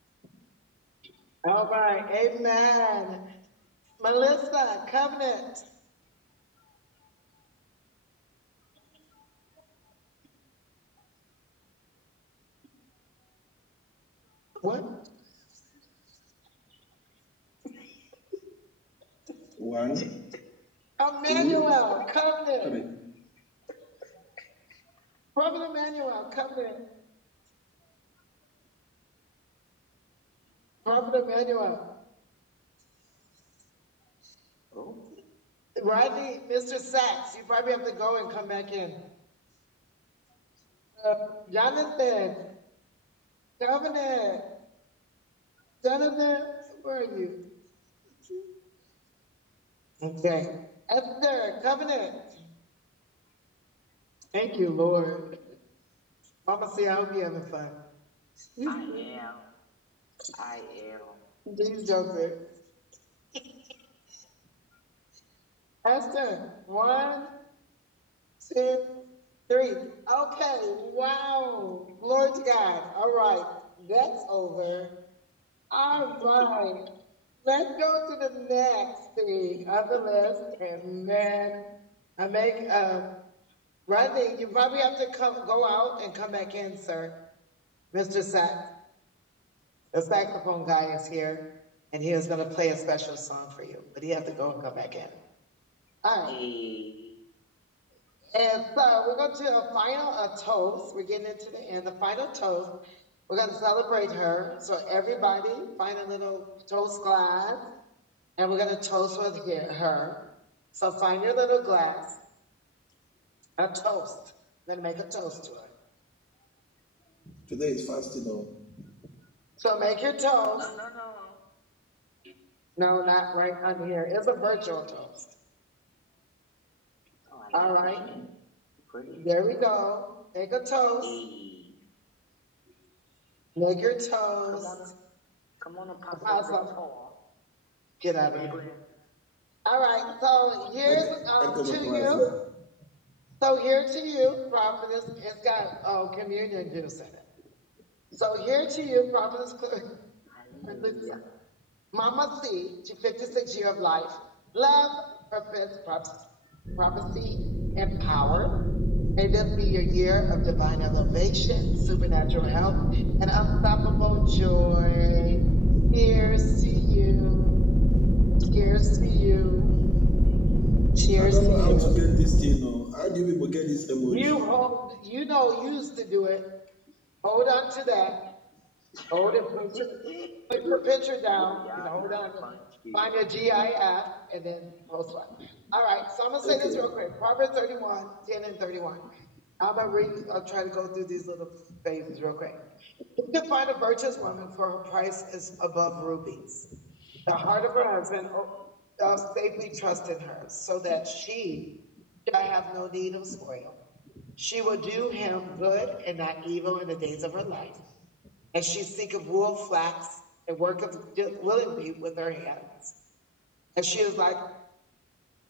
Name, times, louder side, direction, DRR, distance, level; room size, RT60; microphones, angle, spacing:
voice 1, 1.4-3.2 4.0-5.4 14.6-14.8 21.0-22.7 25.4-26.8 30.9-31.8 35.8-39.0 41.0-41.1 41.5-42.3 43.6-44.4 45.8-46.5 46.8-47.4 48.3-48.4 50.0-50.5 50.9-52.1 52.4-52.5 54.3-55.2 56.5-57.7 58.6-59.0 60.2-60.3 61.5-62.4 65.8-66.4 66.7-67.3 68.5-68.8 69.5-69.8 70.1-73.4 73.8-74.9 75.7-76.7 77.4-78.9 79.2-80.3 80.6-81.6 82.2-83.0 83.9-87.1 87.9-88.5 89.9-91.4 91.9-95.1 96.0-96.3 98.3-102.7 103.3-106.4 106.7-107.6 108.4-110.1 110.8-112.0 113.6-114.1 114.7-115.7 119.6-120.6 122.8-125.1 127.5-128.0 129.2-130.1 130.3-131.0 133.6-134.6 136.2-136.6 138.0-138.5 139.6-142.3 143.4-147.1 148.2-149.8 150.7-150.9 151.9-154.1 154.5-154.9 155.3-156.0 156.8-157.4 157.8-158.5 159.2-165.4 165.9-167.7 168.5-169.7 171.0-171.9 174.1-176.4 177.2-178.1 179.1-179.9 180.5-181.5 181.8-182.4 182.9-184.0 184.3-185.3 185.7-189.0 189.6-191.5 191.8-192.5 193.3-196.4 197.3-198.5 199.0-201.6 202.3-203.7 204.4-207.7 208.5-209.9 210.5-212.6 213.8-214.4, right 1 dB, 40° right, 5 dB, 4.4 m, -27 dB
voice 2, 17.6-18.1 19.3-19.4 19.7-20.4 21.9-22.1 23.7-24.8 34.7-35.0 58.7-59.5 60.3-61.2 74.6-74.8 76.2-76.5 96.3-97.3 120.6-121.4 127.3-128.2 128.9-129.2 131.0-131.8 134.5-134.9 135.5-137.1 138.3-139.1 140.1-140.2 150.3-151.2 156.4-156.8 168.4-168.5 169.1-169.3 169.7-170.9 178.9-179.4 179.7-180.3 181.3-182.1 182.4-183.1 196.9-197.3, left 1 dB, 20° left, -1 dB, 3.7 m, -42 dB
voice 3, 19.6-20.1 21.3-21.8 22.6-23.2 117.5-118.9 140.9-141.1 141.4-142.2 165.7-165.8 166.8-166.9 171.2-174.4 186.4-186.8 191.7-191.8 201.5-201.6 205.5-205.6, equal, 5° left, -2 dB, 2.2 m, -30 dB
sound 1, 156.7-172.6, equal, 20° right, 1.0 m, -22 dB
25.0 x 23.0 x 9.9 m, 0.77 s
head